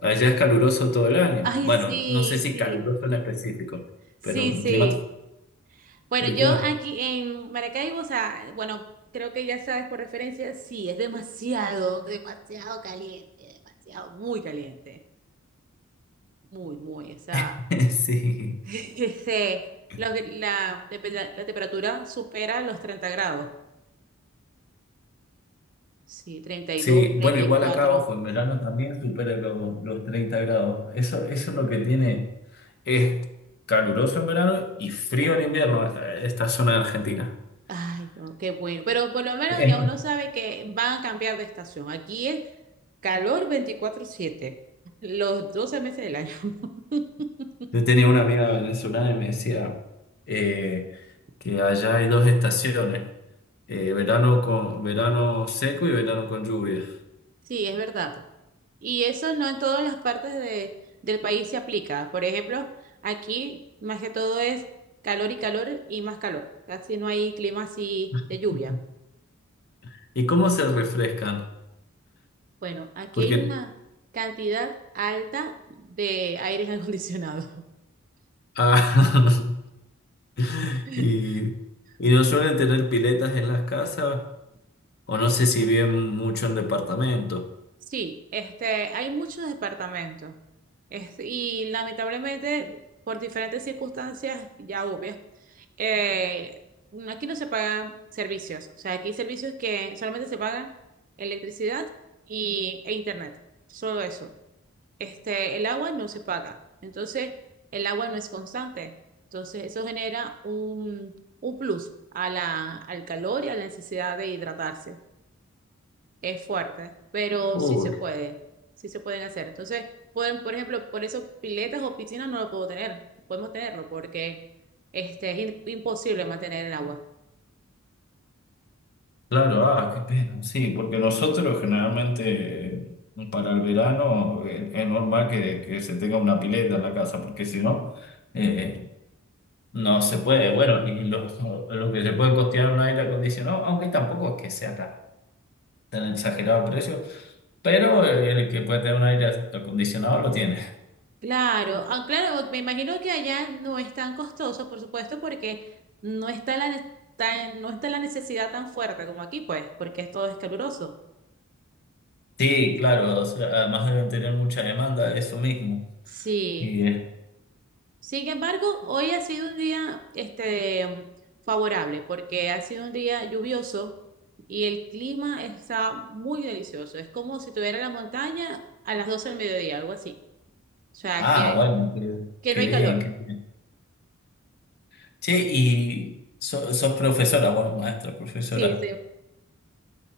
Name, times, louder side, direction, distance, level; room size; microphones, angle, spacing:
voice 1, 0.0-3.8 4.2-5.0 6.2-6.6 17.3-18.6 26.8-32.3 32.9-33.3 33.7-37.4 39.5-39.9 47.7-49.8 50.3-51.0 51.4-53.1 53.7-56.9 68.1-68.2 70.2-71.5 73.2-73.5 78.6-79.6 80.4-81.5 82.0-84.3 85.1-87.5 117.5-118.0 129.3-138.9 139.7-145.0 145.9-147.3 147.6-150.7 162.4-165.8 166.6-167.0 181.2-183.0 185.2-186.2 186.4-188.8, left 2 dB, 50° left, 0.6 m, -23 dB
voice 2, 1.4-2.8 4.3-5.0 6.1-8.8 9.1-13.6 13.9-15.0 16.5-17.6 18.7-19.7 20.0-23.5 26.1-28.0 37.7-42.4 43.0-44.5 45.0-46.6 46.9-47.5 57.5-58.2 58.8-60.7 61.0-62.7 63.0-64.6 65.0-68.7 72.6-73.7 74.1-77.6 80.9-81.1 87.9-90.4 90.9-95.2 95.8-96.6 96.9-100.7 101.2-101.9 102.3-103.3 103.7-104.3 105.0-106.6 106.8-107.3 107.7-108.9 109.3-111.1 111.4-111.9 112.1-115.0 116.2-117.7 118.0-118.4 118.8-119.9 120.2-123.0 123.3-124.4 124.9-127.0 151.2-155.6 156.0-156.8 157.2-160.9 166.1-166.7 168.0-171.0 171.5-173.9 174.5-178.6 178.9-180.2 180.9-181.6 182.4-183.0 188.6-189.0, right 5 dB, 40° right, 0.4 m, -29 dB
6.5 x 4.2 x 4.2 m
head